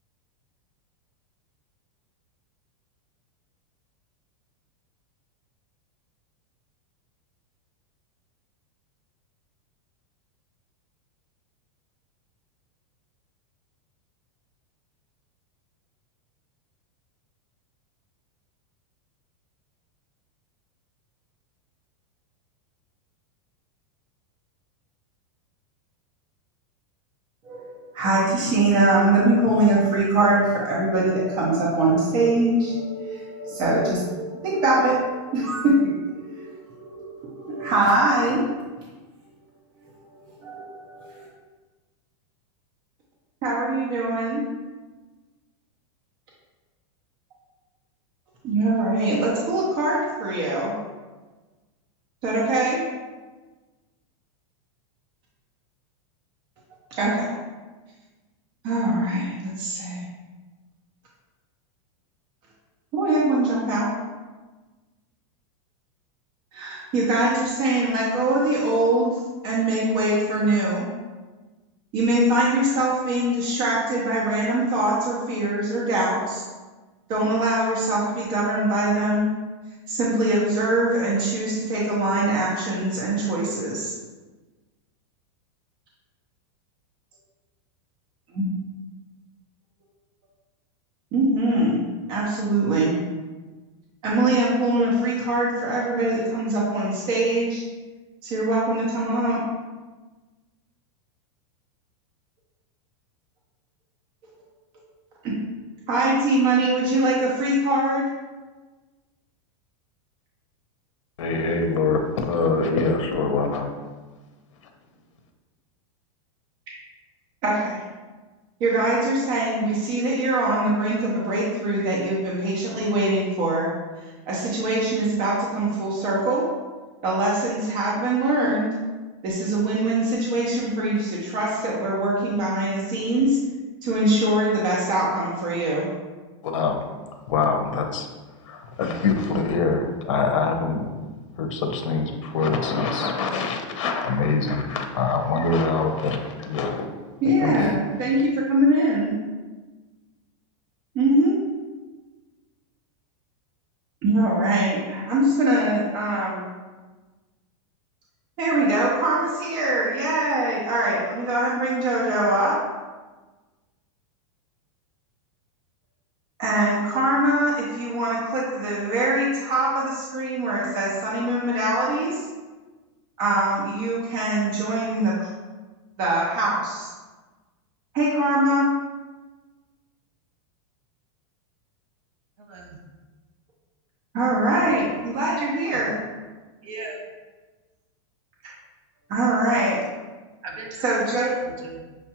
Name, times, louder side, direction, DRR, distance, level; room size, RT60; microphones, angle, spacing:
voice 1, 27.4-38.4 39.8-39.9 40.4-41.3 43.4-44.5 48.4-50.7 52.2-52.8 57.0-57.3 58.6-60.1 62.9-63.9 66.5-70.9 71.9-76.4 77.1-79.3 79.9-83.9 88.3-88.5 91.1-93.0 94.0-97.6 98.2-99.4 105.2-105.3 105.9-108.1 117.4-117.8 118.6-123.7 124.3-126.5 127.0-128.7 129.2-133.4 133.8-135.9 147.2-149.2 150.9-151.4 154.0-156.5 158.4-162.6 166.4-172.2 173.2-175.3 176.0-176.9 177.9-178.7 184.1-186.0 188.4-188.5 189.1-189.8 190.8-191.3, right 1 dB, 30° right, -5 dB, 0.6 m, -23 dB
voice 2, 111.2-113.7 136.4-136.8 137.3-138.1 138.4-140.9 141.4-146.9 147.4-147.7, left 4 dB, 80° left, 4 dB, 0.6 m, -24 dB
voice 3, 182.4-182.8 184.6-184.8 185.9-186.0 186.6-187.0 190.4-190.9 191.2-191.8, right 3 dB, 90° right, 0 dB, 1.0 m, -36 dB
6.2 x 2.3 x 2.8 m, 1.3 s
supercardioid pair, 175°, 16 cm